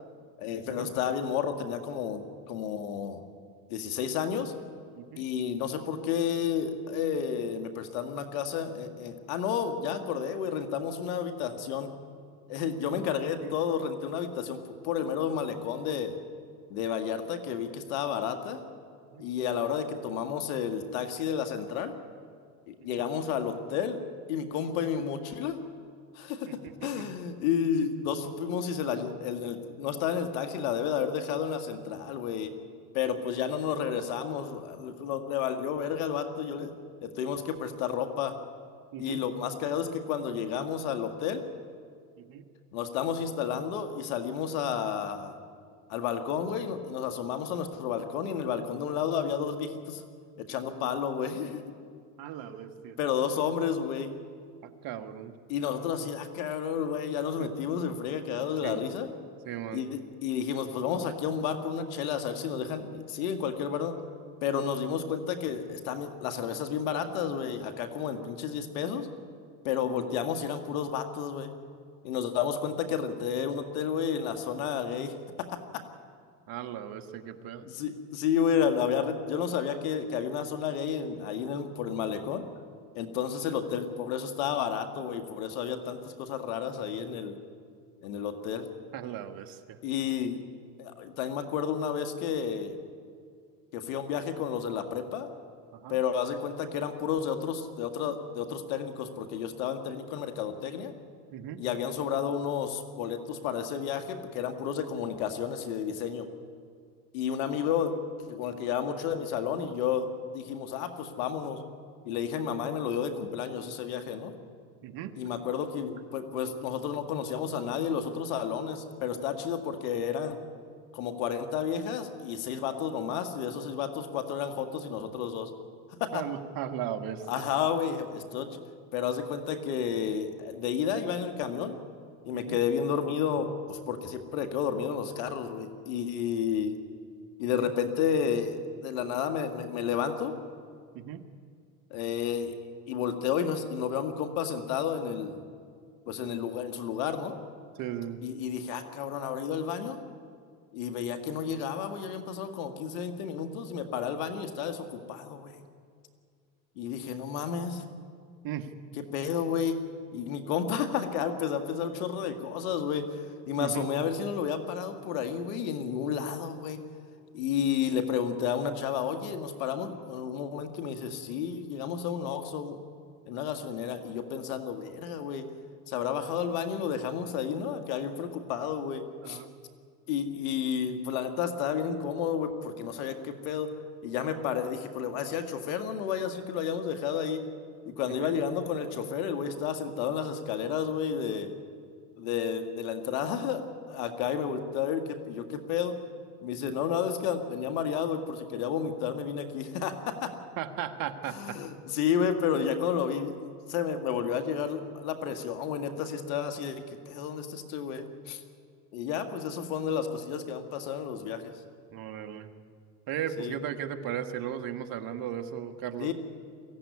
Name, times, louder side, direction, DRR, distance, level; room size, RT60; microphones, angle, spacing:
voice 1, 0.4-3.2 3.7-4.5 5.2-11.9 12.5-16.2 16.7-18.6 19.2-21.9 22.7-24.0 24.3-25.6 26.2-32.5 32.9-36.7 37.0-38.3 39.0-41.4 42.7-45.4 45.9-50.0 50.4-51.6 53.0-54.1 55.5-59.1 59.7-64.0 64.4-69.1 69.6-71.5 72.0-75.8 77.6-82.4 82.9-87.4 88.0-88.7 89.8-90.4 90.8-92.8 93.7-95.3 95.9-100.9 101.6-106.3 107.1-108.0 108.3-110.1 110.3-111.6 112.1-114.3 115.2-120.4 120.9-125.5 126.0-126.2 127.3-128.6 128.9-131.8 132.2-136.8 137.4-140.3 141.9-142.5 142.9-145.4 146.1-147.4 148.2-150.0 150.7-155.6 156.8-157.8 159.0-159.8 160.1-166.8 167.3-172.8 173.3-175.5 175.9-179.4 180.1-183.7 184.0-187.4 187.9-191.5 192.2-196.0 196.4-200.3 201.3-208.4 208.9-211.5 213.4-213.6 216.0-216.1, left 8 dB, 75° left, 7 dB, 2.1 m, -31 dB
voice 2, 26.5-27.1 38.9-39.2 42.2-42.4 52.2-53.0 54.8-55.4 57.4-57.5 58.6-58.8 59.5-59.9 76.5-77.7 88.9-89.8 95.7-96.0 101.3-101.6 114.8-115.2 126.1-127.5 132.3-132.6 137.5-137.7 140.9-141.2 147.8-148.3 158.4-158.7 163.6-163.9 179.2-179.5 188.2-188.3 200.6-201.6 211.9-212.5 213.1-216.1, right 10 dB, 55° right, 8 dB, 1.8 m, -37 dB
22.5 x 16.0 x 9.7 m, 2.1 s
supercardioid pair, 100°, 42 cm